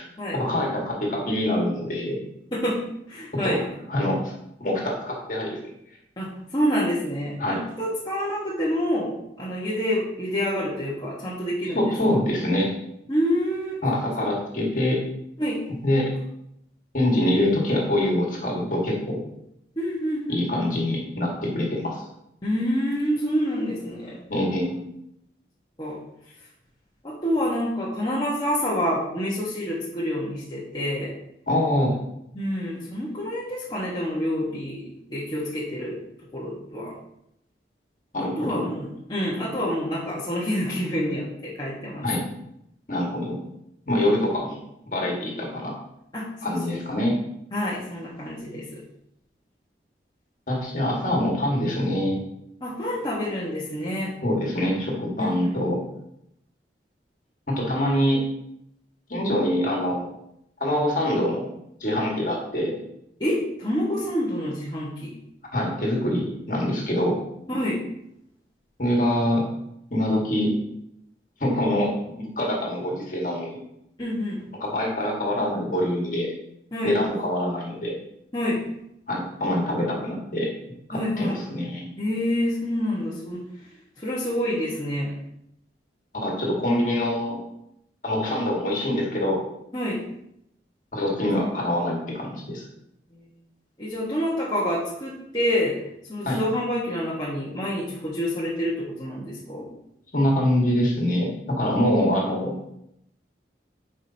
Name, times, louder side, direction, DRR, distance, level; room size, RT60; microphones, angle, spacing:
voice 1, 0.3-2.2 3.4-3.6 3.9-4.3 4.6-5.6 7.4-7.6 11.7-12.7 13.8-15.0 15.8-16.1 16.9-19.2 20.3-22.0 24.3-24.8 31.5-31.9 38.1-38.7 42.0-42.2 42.9-43.4 43.9-44.6 44.9-45.7 46.4-47.2 50.5-52.2 54.2-55.8 57.5-58.2 59.1-60.1 60.6-61.5 61.8-62.7 65.5-67.2 68.8-69.4 69.9-70.5 71.4-73.6 74.6-76.3 76.8-78.0 79.1-80.5 80.9-81.9 86.1-87.4 88.0-89.4 90.9-92.6 96.3-96.4 100.1-102.5, left 1 dB, 45° left, -2 dB, 1.8 m, -24 dB
voice 2, 3.1-3.6 6.2-11.8 13.1-13.8 15.4-15.6 19.8-20.4 22.4-24.2 25.8-26.0 27.0-31.1 32.3-36.0 36.3-36.9 38.2-42.1 46.1-46.6 47.5-48.8 52.6-54.2 55.2-55.6 63.2-65.1 67.5-67.8 74.0-74.4 76.7-76.9 78.3-78.6 80.9-81.4 82.0-83.4 84.0-85.1 89.7-90.0 93.1-93.2 93.8-95.8 96.1-99.7, equal, 25° left, -7 dB, 1.4 m, -27 dB
9.6 x 5.0 x 2.9 m, 0.78 s
head